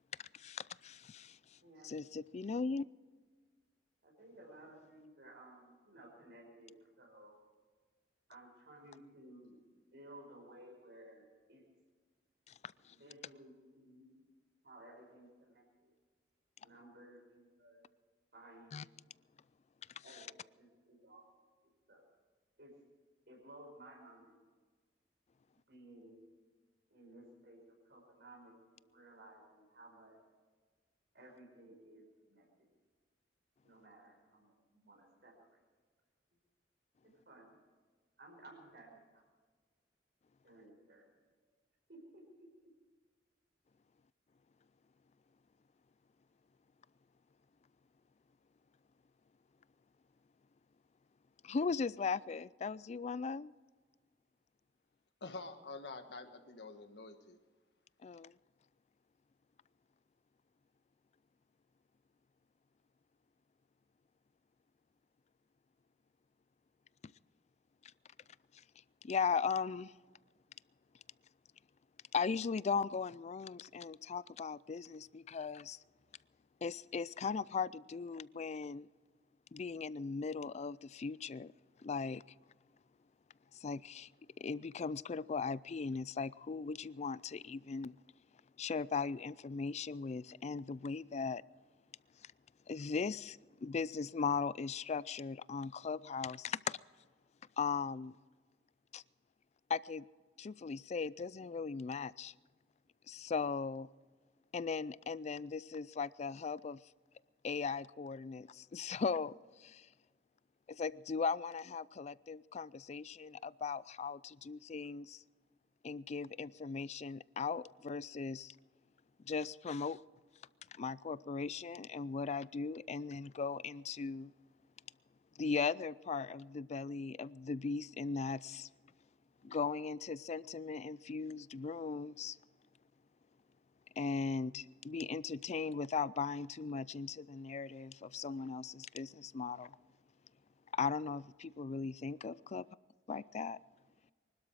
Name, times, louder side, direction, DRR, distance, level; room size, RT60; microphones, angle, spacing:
voice 1, 0.3-1.4 1.8-2.8 12.5-12.6 12.8-12.9 18.7-18.8 51.4-53.5 58.0-58.3 67.0-67.1 69.0-69.9 72.1-75.8 76.6-78.9 79.5-81.5 81.8-82.2 83.5-84.1 84.4-88.0 88.6-91.4 92.2-92.3 92.7-96.8 97.6-98.1 98.9-99.0 99.7-100.0 100.4-102.3 103.1-103.9 104.5-106.8 107.4-109.3 109.6-109.9 110.7-115.2 115.8-118.6 119.2-120.0 120.7-124.3 125.4-128.7 129.4-132.4 134.0-139.8 140.7-142.7 143.1-143.6, left 5 dB, 40° left, 20 dB, 0.4 m, -38 dB
voice 2, 4.0-7.4 8.3-9.6 9.9-11.6 12.9-14.2 14.6-15.9 16.6-17.9 18.3-18.8 20.0-21.3 21.6-22.1 22.6-22.8 23.3-24.4 25.7-26.2 26.9-30.2 31.1-32.7 33.6-35.4 37.0-37.5 38.2-39.0 40.4-41.1 41.9-42.5, right 1 dB, 65° right, 0 dB, 5.2 m, -57 dB
voice 3, 55.2-57.4, left 3 dB, 70° left, 7 dB, 1.6 m, -47 dB
24.0 x 12.5 x 4.8 m, 1.4 s
head